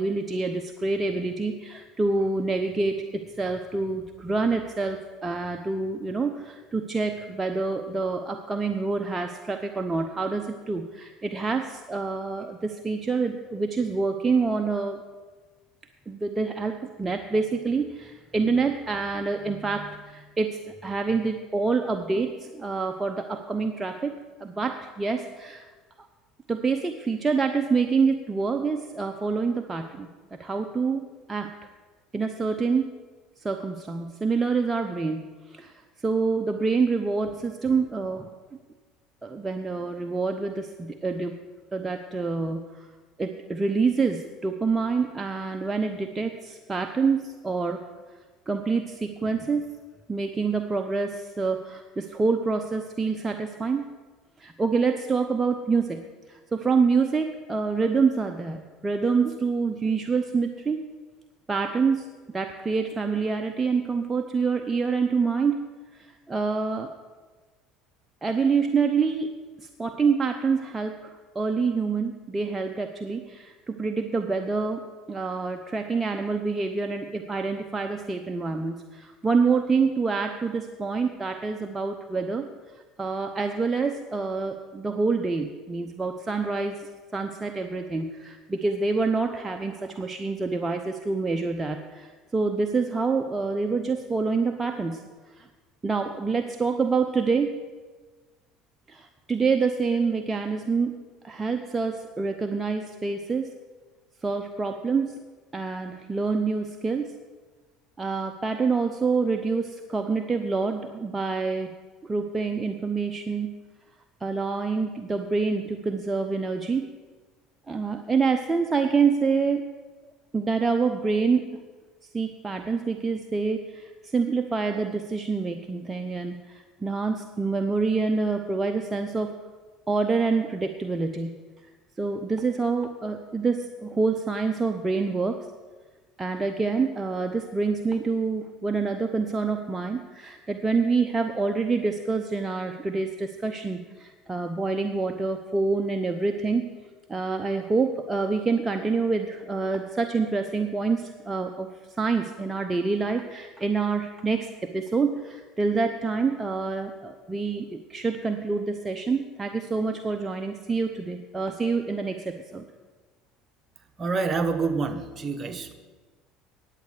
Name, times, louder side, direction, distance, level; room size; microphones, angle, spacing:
voice 1, 0.0-15.0 16.1-24.1 24.4-25.7 26.5-31.7 32.1-32.9 33.4-35.7 36.0-38.3 39.2-41.3 41.7-42.9 43.2-47.8 48.5-49.7 50.1-53.9 54.4-56.0 56.3-60.8 61.5-65.6 65.9-66.9 68.2-69.3 69.6-82.5 82.7-95.0 95.4-95.5 95.8-97.5 98.9-100.9 101.2-103.5 104.2-105.1 105.5-107.1 108.0-111.7 112.0-113.5 114.2-116.9 117.7-119.6 120.3-121.6 122.1-129.3 129.9-131.3 132.0-135.4 136.2-146.7 147.1-162.6, right 4 dB, 20° right, 0.8 m, -27 dB
voice 2, 164.0-165.7, right 4 dB, 35° right, 1.1 m, -27 dB
10.5 x 8.2 x 6.5 m
supercardioid pair, 85°, 0 cm